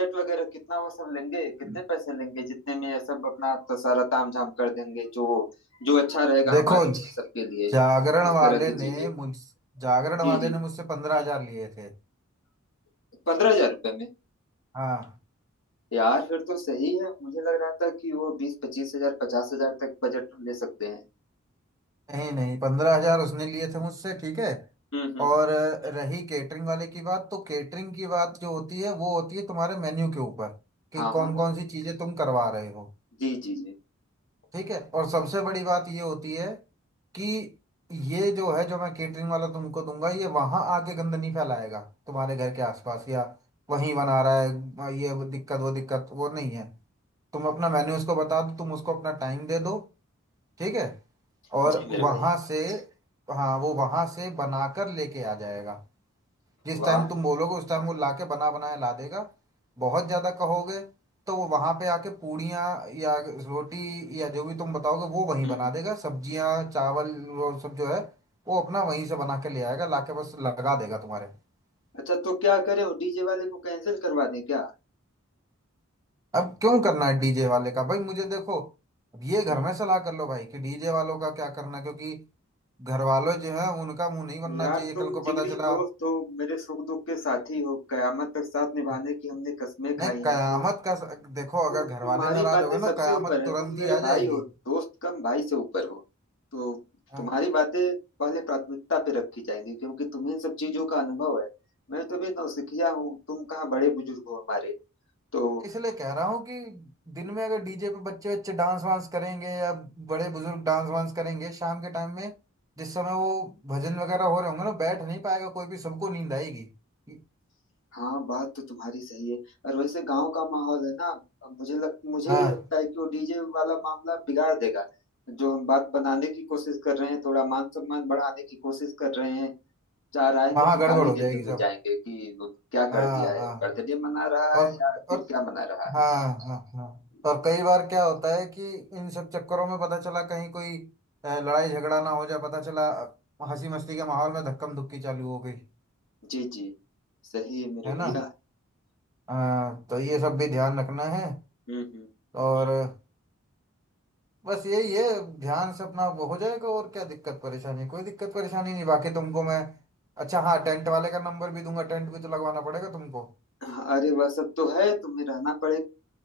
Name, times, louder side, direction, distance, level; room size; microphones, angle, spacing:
voice 1, 0.0-5.5 5.8-6.9 7.3-7.7 8.2-9.1 10.2-10.5 13.3-14.1 15.9-21.0 24.9-25.3 31.0-31.3 33.2-33.7 51.9-52.2 56.7-57.1 65.4-65.7 71.9-74.7 79.5-79.6 84.5-90.6 92.0-96.0 96.5-96.8 97.2-101.5 101.9-104.7 105.3-105.6 117.9-124.9 125.3-129.5 130.1-135.0 135.3-135.9 146.3-146.7 147.3-148.3 151.7-152.1 163.6-165.8, left 2 dB, 65° left, 1.3 m, -28 dB
voice 2, 6.5-7.1 7.7-9.3 9.8-11.9 14.7-15.1 22.1-24.6 25.2-30.5 30.9-32.9 34.5-36.6 37.1-37.5 37.9-43.3 43.7-46.7 47.3-49.8 50.6-51.0 51.5-52.8 53.3-55.8 56.6-59.3 59.8-60.9 61.3-68.1 68.5-71.3 76.3-78.7 79.1-82.2 82.8-85.8 90.0-94.4 97.1-97.3 105.6-112.3 112.8-116.7 117.1-117.2 122.3-122.5 130.5-131.6 132.9-133.6 134.5-134.7 135.1-135.2 135.9-137.0 137.2-140.9 141.2-143.1 143.4-145.6 147.8-148.2 149.3-151.4 152.3-152.9 154.4-159.8 160.2-163.3, right 1 dB, 15° right, 0.7 m, -28 dB
4.0 x 2.3 x 4.0 m
head